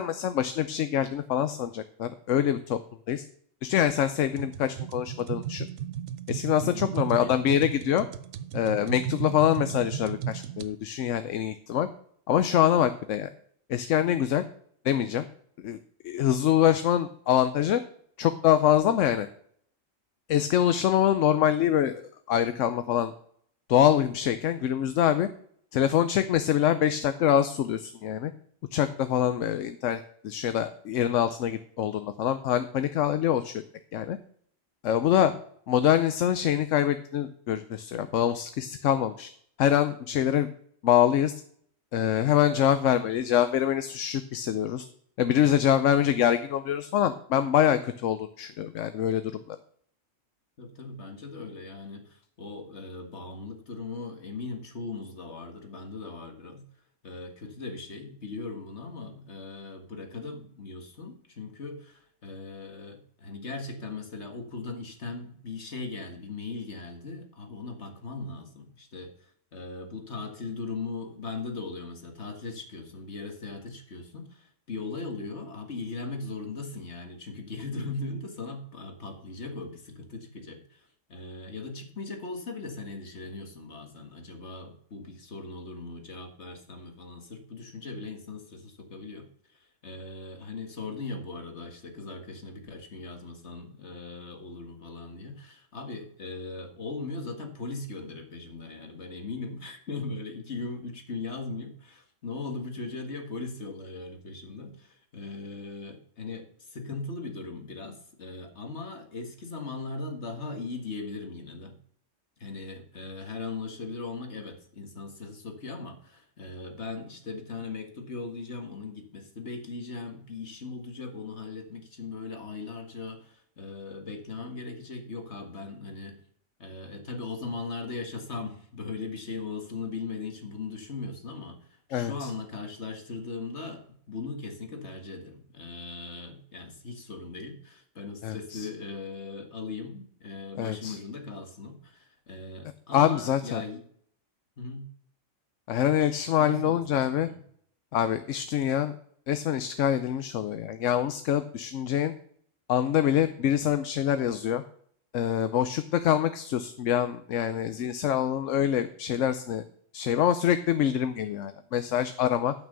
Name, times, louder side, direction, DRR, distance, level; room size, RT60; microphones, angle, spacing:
voice 1, 0.0-2.8 3.1-3.2 3.6-5.7 6.3-8.1 8.5-11.9 12.3-13.3 13.7-14.4 14.8-15.3 15.6-15.8 16.0-17.8 18.2-19.3 20.3-23.1 23.7-25.3 25.7-28.3 28.7-33.6 33.9-34.2 34.8-35.3 35.7-39.3 39.6-40.5 40.8-41.3 41.9-44.9 45.2-49.6 131.9-132.3 138.2-138.7 140.5-141.0 142.9-143.6 145.7-147.3 147.9-148.9 149.3-152.1 152.7-154.6 155.1-159.6 159.9-162.5, left 10 dB, 75° left, 11 dB, 1.0 m, -25 dB
sound 1, 4.4-10.7, right 10 dB, 85° right, 1.1 m, -35 dB
voice 2, 6.6-7.3 35.3-35.4 50.6-56.6 57.0-111.8 112.4-126.2 126.6-143.8 144.6-144.9 146.4-147.4, left 3 dB, 60° left, 4 dB, 2.1 m, -39 dB
12.5 x 6.1 x 6.7 m, 0.62 s
omnidirectional pair, 1.3 m